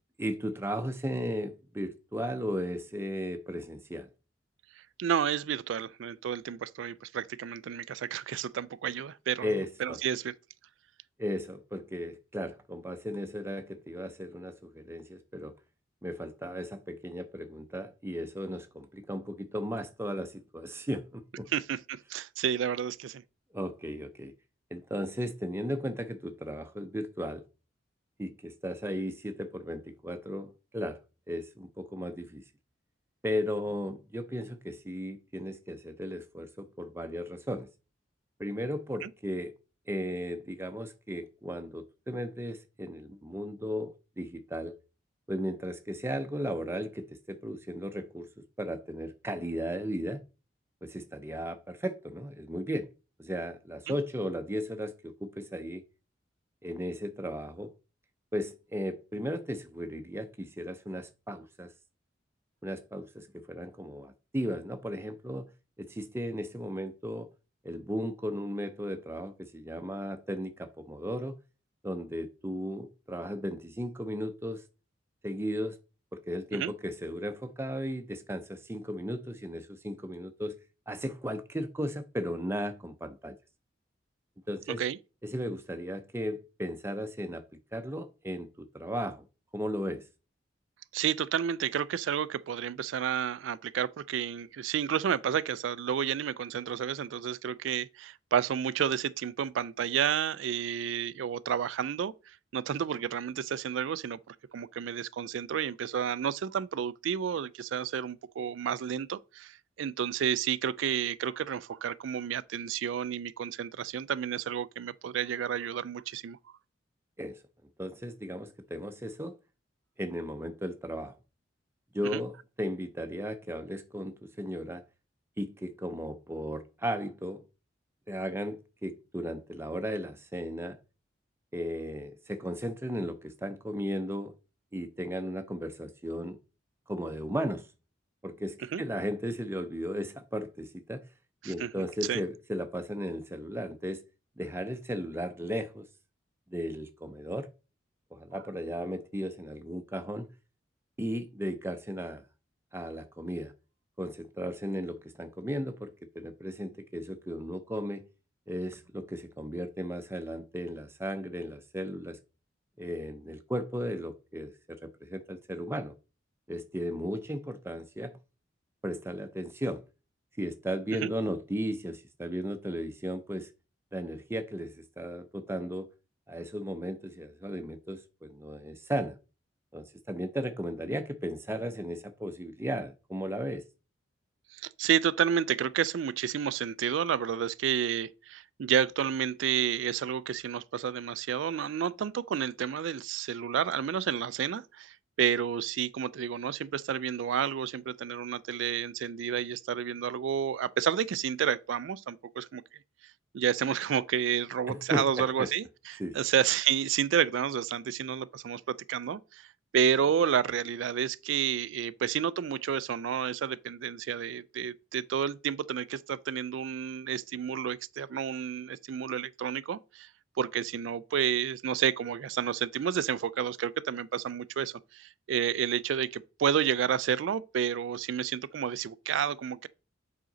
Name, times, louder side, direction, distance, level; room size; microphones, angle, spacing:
voice 1, 0.2-4.1 9.4-10.0 11.2-15.5 16.0-21.5 23.5-24.3 24.7-27.4 28.2-31.0 31.3-32.4 33.2-37.7 38.4-39.5 39.9-44.8 45.3-48.3 48.6-50.2 50.8-52.9 53.2-55.8 56.6-57.7 58.3-61.7 62.6-65.5 65.8-67.3 67.6-71.4 71.8-74.6 75.2-75.8 76.1-80.6 80.9-83.4 84.5-84.8 85.2-87.4 87.7-89.2 89.5-90.0 117.2-117.4 117.8-119.4 120.0-121.1 121.9-124.8 125.4-127.4 128.1-130.8 131.5-134.3 134.7-136.4 136.9-137.7 138.2-141.0 141.4-144.0 144.4-145.9 146.5-147.5 148.1-150.3 151.0-152.2 152.7-153.5 154.0-158.1 158.5-162.2 162.8-165.9 166.5-168.1 168.8-169.8 170.4-173.5 173.9-175.9 176.3-179.2 179.7-183.6 204.7-205.5 206.0-206.2, equal, 15° right, 0.7 m, -35 dB
voice 2, 5.0-9.5 9.8-10.3 21.5-23.2 39.0-39.1 53.9-54.0 76.5-76.7 84.8-85.0 90.9-102.1 102.5-116.4 122.0-122.2 138.7-138.8 141.4-141.7 142.1-142.2 171.0-171.1 184.5-202.6 203.3-209.5 209.7-220.1 220.4-229.7, right 8 dB, 85° right, 0.4 m, -30 dB
7.5 x 5.0 x 3.9 m
head